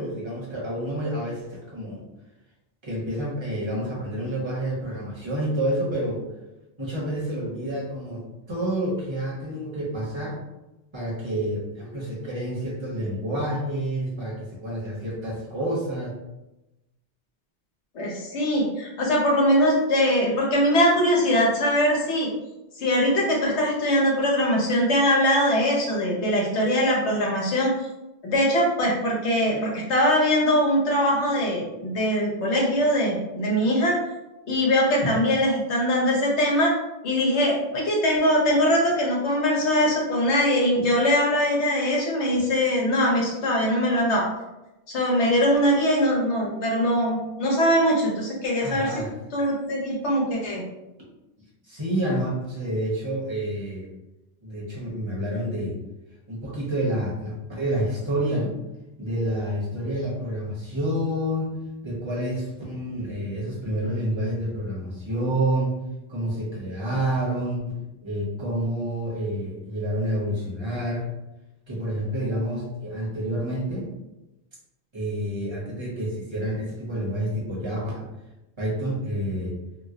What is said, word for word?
pues, digamos que a uno me- a veces es como que empieza, eh, digamos, a aprender un lenguaje de programación y todo eso, pero muchas veces se le olvida como todo lo que ha tenido que pasar para que, por ejemplo, se creen ciertos lenguajes, para que se puedan hacer ciertas cosas. Pues sí, o sea, por lo menos, te, porque a mí me da curiosidad saber si, si ahorita que tú estás estudiando programación te han hablado de eso, de, de la historia de la programación. De hecho, pues porque, porque estaba viendo un trabajo de, del colegio de, de mi hija y veo que también les están dando ese tema y dije, oye, tengo, tengo rato que no converso de eso con nadie y yo le hablo a ella de eso y me dice, no, a mí eso todavía no me lo han dado. So, me dieron una guía y no, no, pero no, no sabe mucho. Entonces quería saber si Ajá. tú tenías como que, Sí, ajá, pues eh, de hecho, eh, de hecho me hablaron de un poquito de la, de la parte de la historia, ¿no? De la historia de la programación, de cuáles son eh, esos primeros lenguajes de programación, cómo se crearon, eh, cómo eh, llegaron a evolucionar, que por ejemplo, digamos, eh, anteriormente, eh, antes de que se hicieran ese tipo de lenguajes tipo Java, Python, eh,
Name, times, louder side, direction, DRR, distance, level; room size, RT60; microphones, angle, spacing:
voice 1, 0.0-2.0 2.8-6.2 6.8-10.4 10.9-16.2 48.6-49.1 51.7-53.9 54.4-55.8 56.3-58.5 59.0-61.5 61.8-65.8 66.1-67.6 68.0-71.1 71.7-73.9 74.9-78.1 78.6-79.6, right 1 dB, 25° right, -5 dB, 0.9 m, -28 dB
voice 2, 17.9-22.3 22.8-27.7 28.2-34.0 34.5-36.7 37.0-44.2 44.9-49.0 49.3-50.6, equal, 75° left, -3 dB, 1.2 m, -22 dB
3.0 x 2.0 x 3.7 m, 0.98 s
omnidirectional pair, 1.2 m